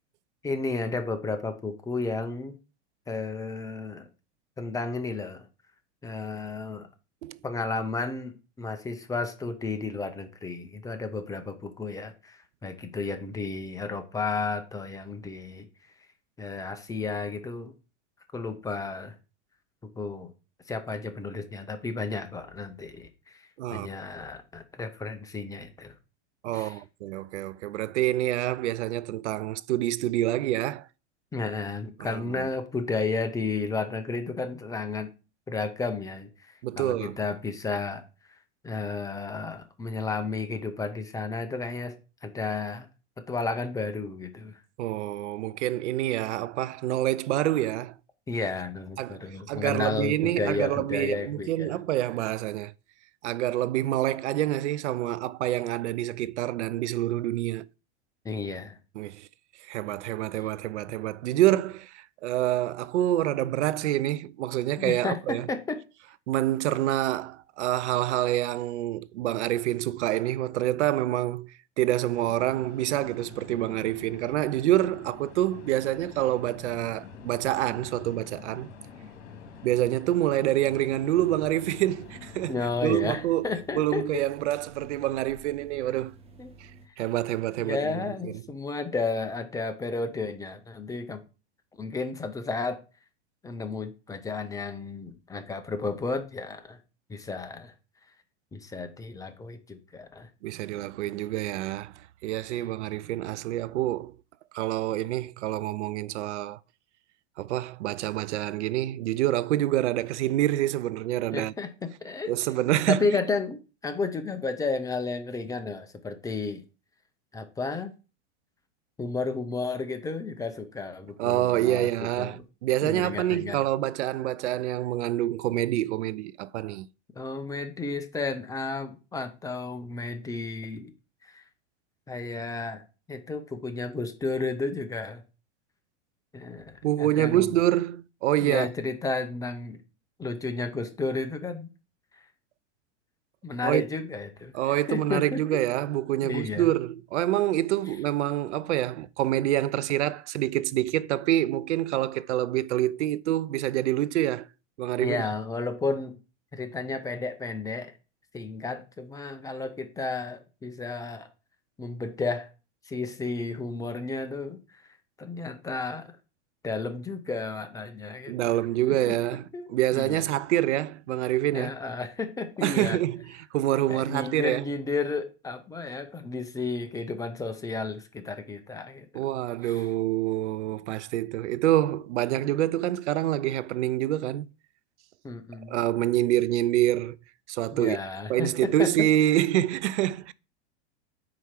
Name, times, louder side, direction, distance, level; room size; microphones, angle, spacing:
voice 1, 0.4-2.5 3.1-4.1 4.6-5.5 6.0-6.9 7.4-15.7 16.4-17.7 18.3-19.2 19.8-20.3 20.7-25.9 26.5-26.8 31.3-35.1 35.5-38.0 38.6-41.9 42.2-42.9 43.2-44.6 48.3-51.7 58.2-58.8 60.4-60.5 64.8-65.8 82.5-84.2 86.4-86.5 87.6-91.2 91.8-92.8 93.4-96.8 97.1-97.7 98.5-100.3 102.5-102.6 111.3-112.5 112.9-116.6 117.3-117.9 119.0-122.4 122.8-123.6 127.2-130.9 131.2-131.4 132.1-132.8 133.1-135.2 136.3-137.5 138.4-139.8 140.2-141.7 142.1-142.3 143.4-145.6 146.2-146.7 155.0-156.2 156.5-157.9 158.3-161.3 161.8-162.5 162.8-164.6 165.2-166.1 166.6-168.5 168.9-169.0 169.5-170.2 171.5-173.0 173.9-179.1 179.6-179.8 185.2-185.8 187.7-189.1, left 4 dB, 10° left, 0.6 m, -32 dB
voice 2, 23.6-23.9 26.4-30.9 32.0-32.5 36.6-37.2 44.8-47.9 49.0-52.7 53.2-57.7 59.0-59.3 59.6-65.5 66.3-78.7 79.6-82.5 82.8-83.5 83.8-86.1 87.0-88.3 100.4-101.9 102.2-104.1 104.5-106.6 107.4-111.5 112.3-113.0 121.2-126.9 136.8-138.7 143.6-143.8 144.5-154.5 154.8-155.2 168.3-171.7 172.6-174.6 179.1-184.5 185.7-187.2 187.5-188.0 188.3-190.3, right 14 dB, 85° right, 0.5 m, -27 dB
sound 1, 72.1-82.9, left 6 dB, 65° left, 2.0 m, -47 dB
sound 2, 80.6-86.9, right 3 dB, 20° right, 0.9 m, -52 dB
4.8 x 4.6 x 5.8 m
supercardioid pair, 130°, 34 cm